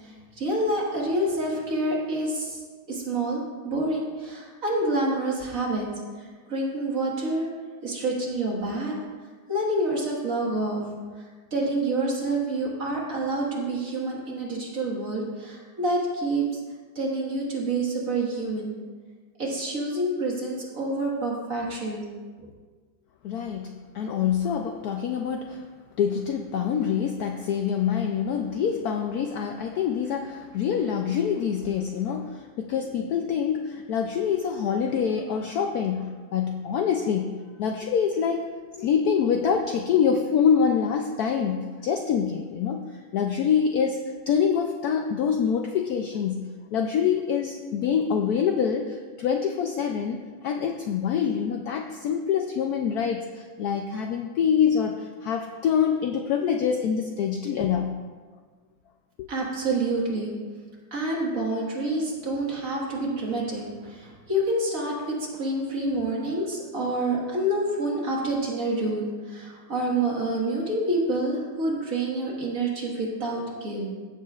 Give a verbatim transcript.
Real, li- real self care is small, boring, unglamorous habits. Drinking water, stretching your back, letting yourself log off, telling yourself you are allowed to be human in a digital world that keeps telling you to be superhuman. It's choosing presence over perfection. Right. And also about talking about digital boundaries that save your mind. You know, these boundaries are, I think these are real luxury these days, you know, because people think luxury is a holiday or shopping. But honestly, luxury is like sleeping without checking your phone one last time, just in case, you know. Luxury is turning off the, those notifications. Luxury is being available twenty-four seven, and it's wild, you know, that simplest human rights like having peace or have turned into privileges in this digital era. Absolutely. And boundaries don't have to be dramatic. You can start with screen free mornings or unknown phone after dinner rule or mu- uh, muting people who drain your energy without guilt.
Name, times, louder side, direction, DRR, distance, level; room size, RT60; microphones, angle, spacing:
voice 1, 0.0-2.6 2.9-5.9 6.2-7.5 7.8-8.9 9.5-10.8 11.2-16.6 17.0-18.8 19.4-22.0 22.4-22.5 59.3-60.3 60.9-73.9, right 2 dB, 45° right, -3 dB, 2.0 m, -28 dB
voice 2, 23.2-25.6 26.0-37.3 37.6-38.5 38.8-44.0 44.3-57.9 59.2-59.3, left 7 dB, 85° left, 4 dB, 0.8 m, -25 dB
14.5 x 7.5 x 2.4 m, 1.5 s
omnidirectional pair, 2.2 m